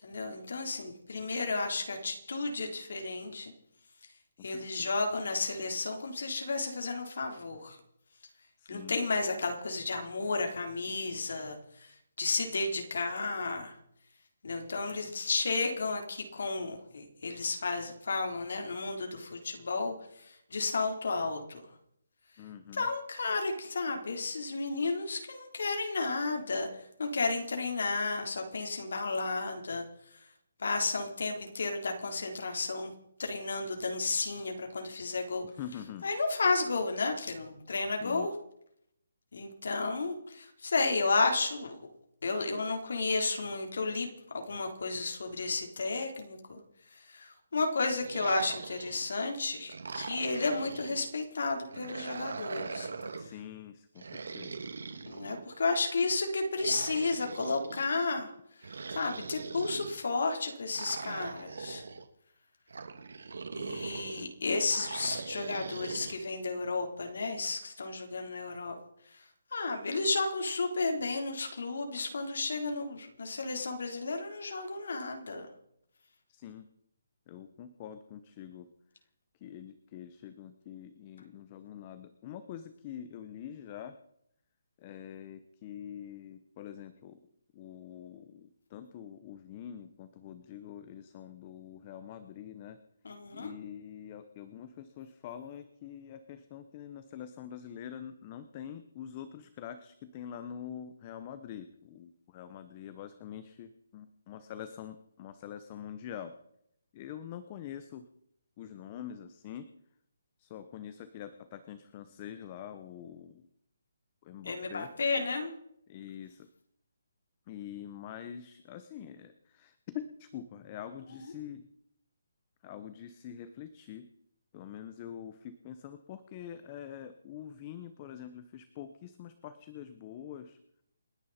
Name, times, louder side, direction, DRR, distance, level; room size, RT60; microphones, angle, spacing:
voice 1, 0.0-3.5 4.4-7.8 8.7-13.8 14.4-21.7 22.7-26.7 27.0-29.8 30.6-32.9 33.2-35.4 36.0-38.3 39.3-41.8 42.2-44.1 44.3-46.6 46.9-52.9 55.1-58.3 58.6-61.8 63.6-68.8 69.1-69.2 69.5-75.5 93.0-93.5 114.4-115.5 121.1-121.2, left 3 dB, 65° left, 3 dB, 3.8 m, -32 dB
voice 2, 4.4-4.9 8.6-9.0 22.4-22.9 35.4-36.1 38.0-38.3 53.2-54.6 76.3-76.7 77.3-78.7 79.3-84.0 84.8-87.2 87.5-92.8 93.3-106.3 106.9-108.1 108.6-109.7 110.4-113.5 114.2-114.9 115.9-116.5 117.5-121.7 122.6-124.1 124.5-130.6, left 9 dB, 25° left, 11 dB, 0.9 m, -45 dB
sound 1, 48.0-49.2 49.7-51.1 51.7-53.3 54.0-55.7 56.6-57.9 58.6-60.0 60.7-62.0 62.7-64.2 64.7-66.2, right 4 dB, 75° right, 2.4 m, -41 dB
29.0 x 10.0 x 4.3 m, 0.74 s
hypercardioid pair, 170°, 0 cm